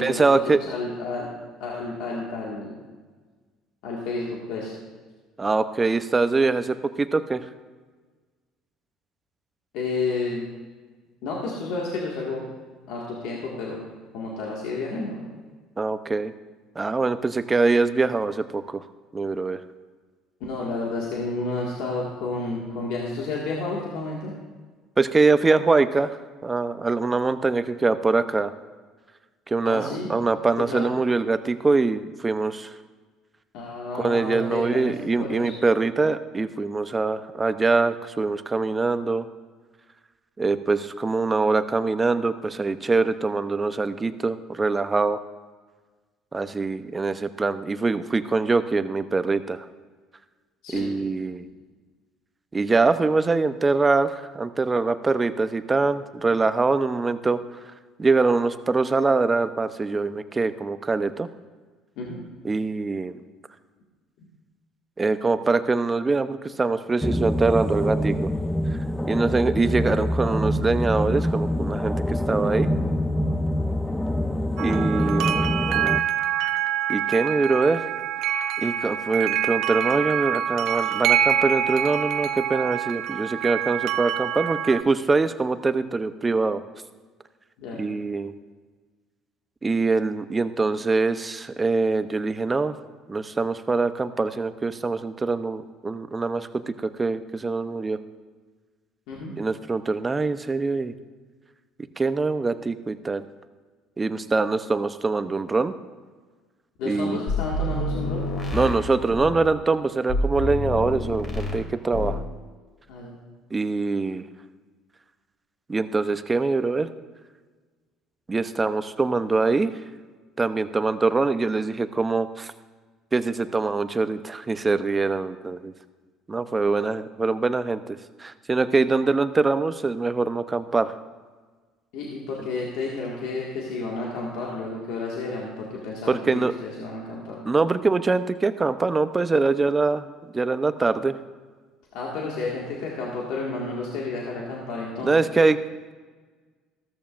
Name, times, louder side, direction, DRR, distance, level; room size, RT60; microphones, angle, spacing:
voice 1, 0.0-0.6 5.4-7.4 15.8-16.3 16.8-18.8 19.1-19.6 25.0-26.2 26.4-28.5 29.5-32.7 33.9-39.2 40.4-45.2 46.3-49.6 50.7-51.4 52.5-57.4 58.0-61.3 62.4-63.2 65.0-68.2 69.0-72.7 74.6-75.4 76.9-77.9 78.6-86.6 87.8-88.3 89.6-92.7 93.1-98.0 99.4-100.9 102.0-103.2 104.0-105.7 106.8-107.2 108.5-112.2 113.5-114.3 115.7-116.9 118.3-119.7 120.4-122.5 123.1-125.7 126.3-127.8 128.2-130.9 136.1-136.5 137.4-140.1 140.3-141.1 145.0-145.6, right 3 dB, 25° right, 11 dB, 0.7 m, -23 dB
voice 2, 0.7-1.4 1.6-2.8 3.8-4.7 9.7-10.5 11.2-12.5 12.9-13.8 14.1-15.2 20.4-24.4 29.6-30.1 30.7-30.9 33.5-35.5 50.6-50.9 62.0-62.2 87.6-87.8 99.1-99.3 106.8-108.2 112.9-113.2 131.9-137.4 141.9-145.2, left 3 dB, 70° left, -3 dB, 1.9 m, -31 dB
sound 1, 67.0-76.0, left 1 dB, 10° left, 0.6 m, -25 dB
sound 2, 74.6-84.8, right 10 dB, 65° right, 0.5 m, -26 dB
sound 3, 107.3-109.4 110.1-111.7 111.9-112.3, left 2 dB, 40° left, 2.6 m, -28 dB
14.0 x 13.5 x 2.6 m, 1.4 s
hypercardioid pair, 70°, 0 cm